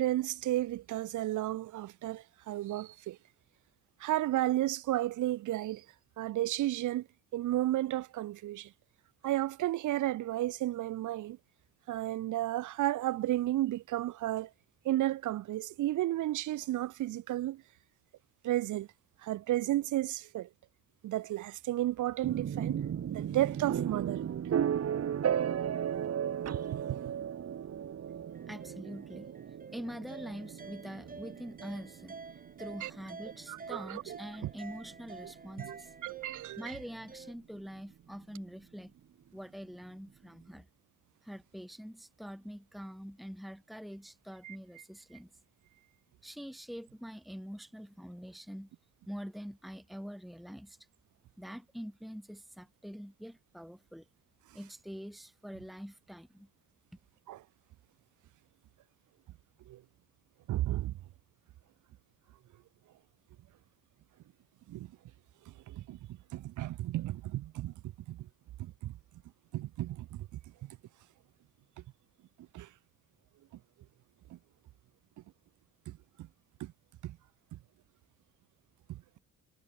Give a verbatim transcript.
Friends stay with us long after her work fade. Her values quietly guide our decision in moment of confusion. I often hear advice in my mind, and uh, her upbringing become her inner compass. Even when she is not physical present, her presence is felt. That lasting important define the depth of motherhood. Absolutely. A mother lives with a, within us through habits, thoughts, and emotional responses. My reaction to life often reflect what I learned from her. Her patience taught me calm, and her courage taught me resilience. She shaped my emotional foundation more than I ever realized. That influence is subtle yet powerful. It stays for a lifetime.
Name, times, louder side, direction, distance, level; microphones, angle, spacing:
voice 1, 0.0-3.2 4.0-5.8 6.2-7.1 7.3-8.7 9.2-11.4 11.9-14.5 14.8-17.6 18.4-18.9 19.2-20.5 21.0-22.8 23.1-24.4 26.5-27.1 32.8-32.9 33.5-34.2 34.4-34.5 35.6-36.6 44.4-44.5 57.3-57.4 59.7-59.8 60.5-61.0 64.7-64.9 65.7-67.7 68.1-68.3 68.6-69.0 69.5-70.3 70.6-70.8 72.5-72.7 74.3-74.4 75.9-76.3 76.6-76.7 77.0-77.2 77.5-77.6 78.9-79.2, right 15 dB, 75° right, 1.2 m, -33 dB
sound 1, 22.2-36.0, right 9 dB, 55° right, 2.4 m, -35 dB
sound 2, 28.3-37.3, right 4 dB, 30° right, 4.0 m, -50 dB
voice 2, 28.5-36.0 36.6-38.9 39.3-40.7 41.2-45.4 46.2-48.7 49.1-50.9 51.4-54.1 54.5-56.5, equal, ahead, 2.1 m, -45 dB
cardioid pair, 90°, 30 cm